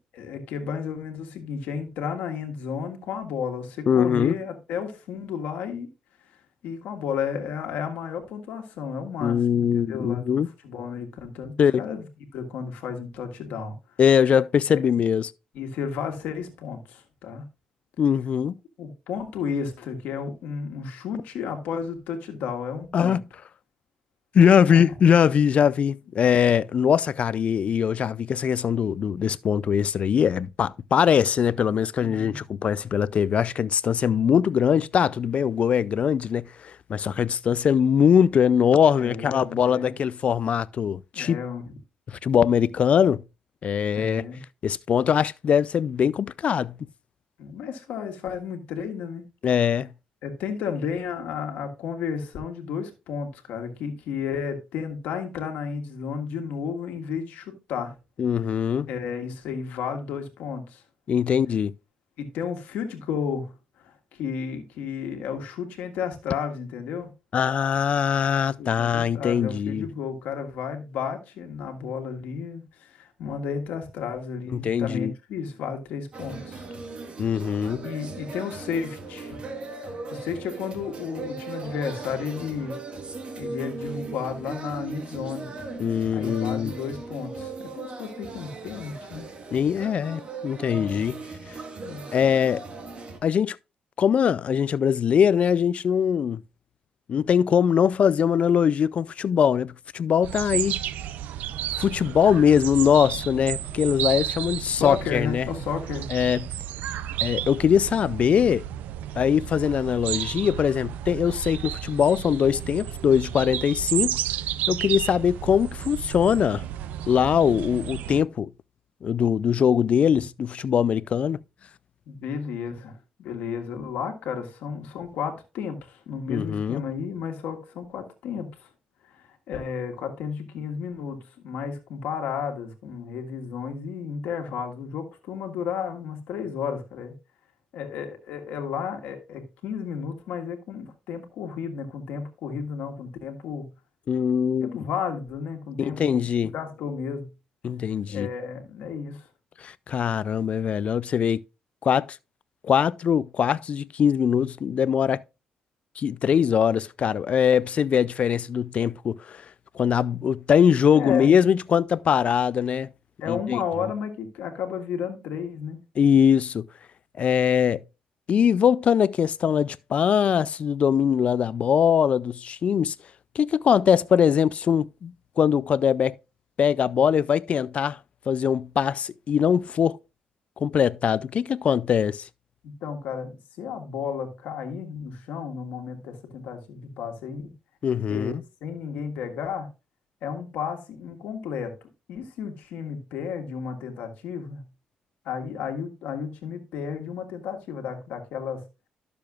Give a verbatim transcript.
É que é mais ou menos o seguinte, é entrar na end zone com a bola, você Uhum. correr até o fundo lá e, e ir com a bola. É, é a, é a maior pontuação, é o máximo, entendeu? Lá no Uhum. futebol americano, tanto que os Sei. caras vibram quando faz um touchdown. É, eu já percebi mesmo. E você vale seis pontos, tá? Uhum. O ponto extra, que é um, um chute após o touchdown, é um Ah, ponto. já vi, Tá? já vi, já vi. É, nossa, cara, e, e eu já vi que essa questão do, do- desse ponto extra aí é, pa- parece, né? Pelo menos que a gente, a gente acompanha assim pela T V. Eu acho que a distância é muito grande. Tá, tudo bem, o gol é grande, né? Mas só que a distância é muito enorme. Aquela bola É, daquele formato é, tipo é, do futebol americano. É, é. esse ponto eu acho que deve ser bem complicado. Mas faz, faz muito treino, né? É. É, tem também a, a, a conversão de dois pontos, cara, que, que é tentar entrar na end zone de novo em vez de chutar. Uhum. É, isso aí vale dois pontos. Entendi. E tem o field goal, que, que é o chute entre as traves, entendeu? Ah, Chute entre tá, as traves, é o field entendi. goal. O cara vai, bate na bola ali, manda entre as traves ali. Também é Entendi. difícil, vale três pontos. Uhum. E, e tem o safety. O safety é quando o, o time adversário ele, ele é derrubado lá na end zone. Aí vale Hum, dois pontos. É como se fosse meio que um pênalti, né? nem é, entendi. É, a gente, como a, a gente é brasileiro, né, a gente não, não tem como não fazer uma analogia com futebol, né? Porque futebol tá aí, futebol mesmo, nosso, né? Porque eles lá eles chamam de Soccer, soccer, né? É né? o soccer. É, eu queria saber, aí fazendo analogia, por exemplo, tem- eu sei que no futebol são dois tempos, dois de quarenta e cinco. Eu queria saber como que funciona lá o, o, o tempo do, do jogo deles, do futebol americano. Beleza, beleza. Lá, cara, são, são quatro tempos. No mesmo esquema Uhum, aí, mas só que são quatro tempos. É, quatro tempos de quinze minutos, mas com paradas, com revisões e intervalos. O jogo costuma durar umas três horas, cara. É, é, é, é lá, é, é quinze minutos, mas é com tempo corrido, né? Com tempo corrido não, com tempo, tempo hum, válido, né? Com tempo que entendi, gastou mesmo. entendi. É, é isso. Caramba, é velho. Olha pra você ver, quatro, quatro quartos de quinze minutos demora que, três horas, cara. É pra você ver a diferença do tempo quando a- tá em jogo É, mesmo e de quando tá parado, né? é uma Entendi. hora, mas que acaba virando três, né? Isso. É, e voltando à questão lá de passe, do domínio lá da bola, dos times, o que que acontece, por exemplo, se um, quando o quarterback pega a bola e vai tentar fazer um passe e não for completado, o que que acontece? Então, cara, se a bola cair no chão no momento dessa tentativa de passe aí, eh, Uhum, sem ninguém pegar, é um passe incompleto. E se o time perde uma tentativa, aí, aí, o- aí o time perde uma tentativa da, daquelas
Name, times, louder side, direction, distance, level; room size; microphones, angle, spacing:
voice 1, 0.1-5.9 6.6-12.0 12.3-13.7 14.7-14.8 15.5-17.4 18.8-23.2 24.7-24.9 32.0-32.4 39.0-40.0 41.1-41.8 44.0-44.4 47.4-49.2 50.2-57.9 58.9-60.8 62.2-63.5 63.8-67.1 68.6-76.6 77.8-79.4 79.8-82.8 83.3-85.5 86.1-89.3 90.7-91.0 91.8-92.0 104.8-106.1 122.1-128.7 129.1-137.1 137.7-143.7 144.6-146.2 146.5-147.3 148.1-149.3 160.9-161.3 163.2-165.8 182.6-187.5 188.1-189.7 190.2-194.6 195.2-198.6, left 7 dB, 90° left, 1.6 m, -33 dB
voice 2, 3.9-4.3 9.2-10.5 11.6-11.9 14.0-15.3 18.0-18.5 22.9-23.3 24.3-41.4 42.1-43.2 43.6-44.2 44.6-46.8 49.4-49.9 58.2-58.9 61.1-61.7 67.3-69.9 74.5-75.1 77.2-77.8 85.8-86.7 89.5-91.2 92.1-92.6 93.2-93.6 94.0-96.4 97.1-100.8 101.8-105.5 106.1-106.5 107.2-108.6 109.2-114.2 114.7-116.6 117.1-118.5 119.0-121.4 126.3-126.8 144.1-144.7 145.8-146.5 147.6-148.3 149.6-151.4 151.8-152.1 152.6-155.2 156.0-159.4 159.7-162.9 163.3-163.6 166.0-166.7 167.2-167.8 168.3-173.0 173.4-176.2 176.6-178.0 178.3-180.0 180.6-182.3 187.8-188.4, left 8 dB, 50° left, 0.4 m, -22 dB
sound 1, 76.1-93.2, right 3 dB, 40° right, 1.8 m, -38 dB
sound 2, 100.2-118.2, right 11 dB, 85° right, 0.4 m, -32 dB
12.0 x 6.8 x 2.4 m
cardioid pair, 100°, 3 cm